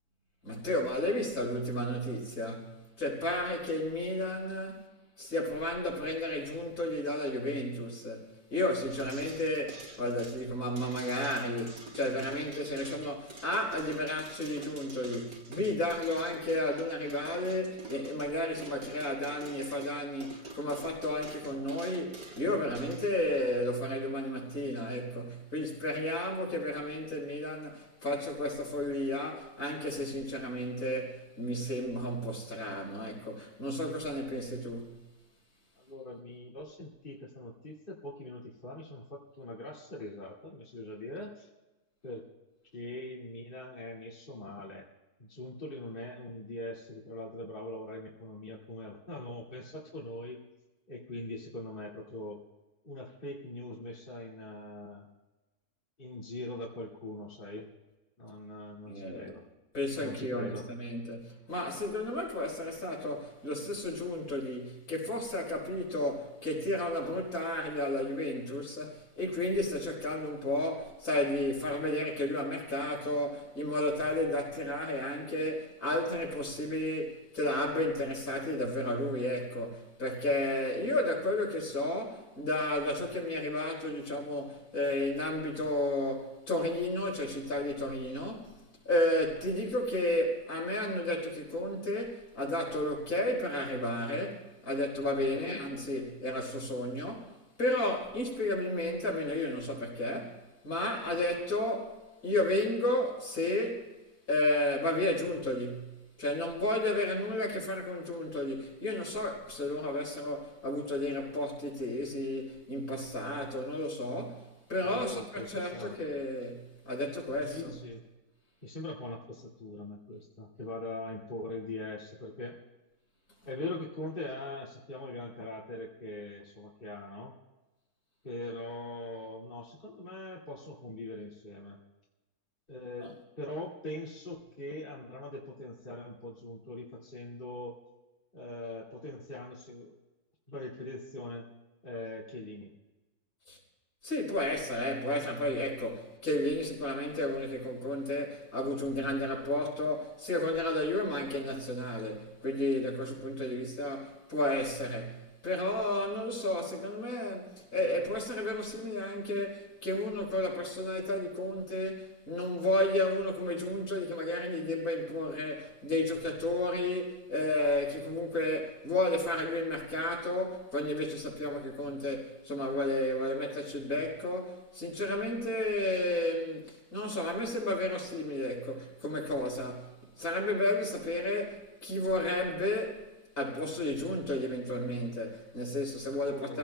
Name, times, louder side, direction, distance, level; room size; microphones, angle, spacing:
voice 1, 0.4-4.9 5.2-35.0 58.9-59.3 59.7-88.6 88.8-97.3 97.6-103.9 104.3-105.9 106.2-114.4 114.7-117.8 143.5-143.6 144.0-183.1 183.4-186.6, left 1 dB, 75° left, 4.4 m, -32 dB
sound 1, 8.9-23.1, right 2 dB, 75° right, 2.9 m, -48 dB
voice 2, 35.8-41.5 42.0-42.3 42.7-44.8 45.2-50.4 50.9-52.4 52.8-55.1 56.0-57.7 58.2-59.4 60.0-60.7 95.3-95.6 114.8-115.9 117.4-118.0 118.6-122.6 123.5-127.3 128.2-131.8 132.7-137.8 138.3-139.9 140.5-141.5 141.8-142.7 186.2-186.6, left 2 dB, 35° left, 2.4 m, -42 dB
28.5 x 17.0 x 2.2 m
omnidirectional pair, 1.6 m